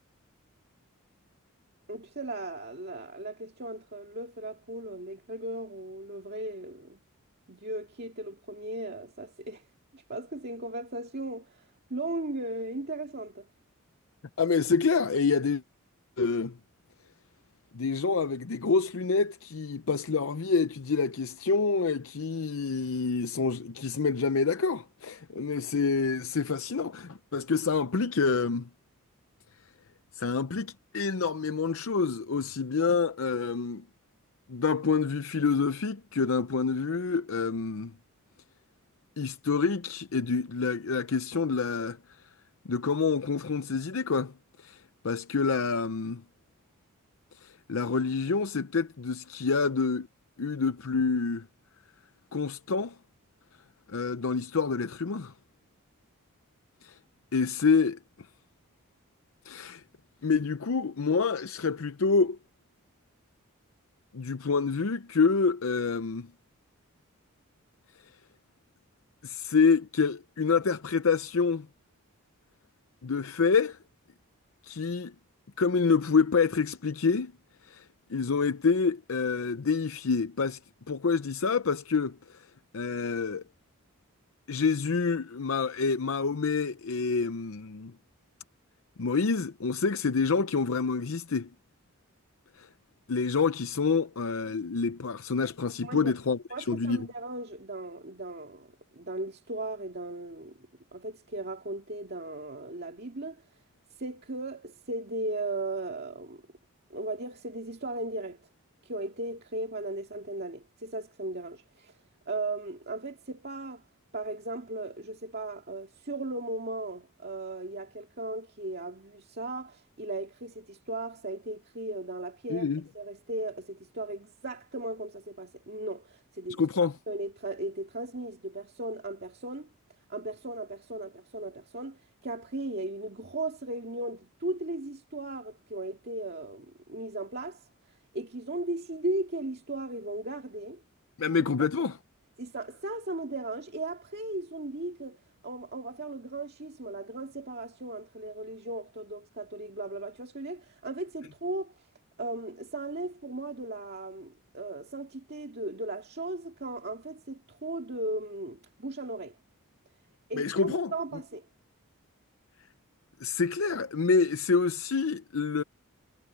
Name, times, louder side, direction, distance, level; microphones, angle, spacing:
voice 1, 1.9-7.0 7.5-9.6 9.9-11.6 11.9-13.5 95.8-96.2 96.5-100.6 100.9-103.4 104.0-106.4 106.9-108.4 108.8-111.9 112.3-113.8 114.1-122.7 122.9-129.7 130.1-137.7 138.1-140.8 141.6-141.7 142.4-151.7 152.2-159.4 160.3-161.5, right 2 dB, 45° right, 2.2 m, -37 dB
voice 2, 14.4-15.6 16.2-16.6 17.7-28.7 30.1-33.8 34.5-37.9 39.2-42.0 42.6-44.3 44.6-46.2 47.4-50.1 50.4-51.5 52.3-53.0 53.9-55.3 56.8-57.0 57.3-58.0 59.4-59.8 60.2-62.4 64.1-66.3 69.2-71.7 73.0-73.8 74.6-75.1 75.6-77.3 77.6-80.6 80.9-82.5 82.7-83.4 84.5-87.9 89.0-91.5 92.6-92.7 93.1-96.4 96.7-97.1 122.5-122.8 126.6-127.0 141.2-141.9 160.4-160.9 163.2-165.6, left 4 dB, 65° left, 0.6 m, -27 dB
head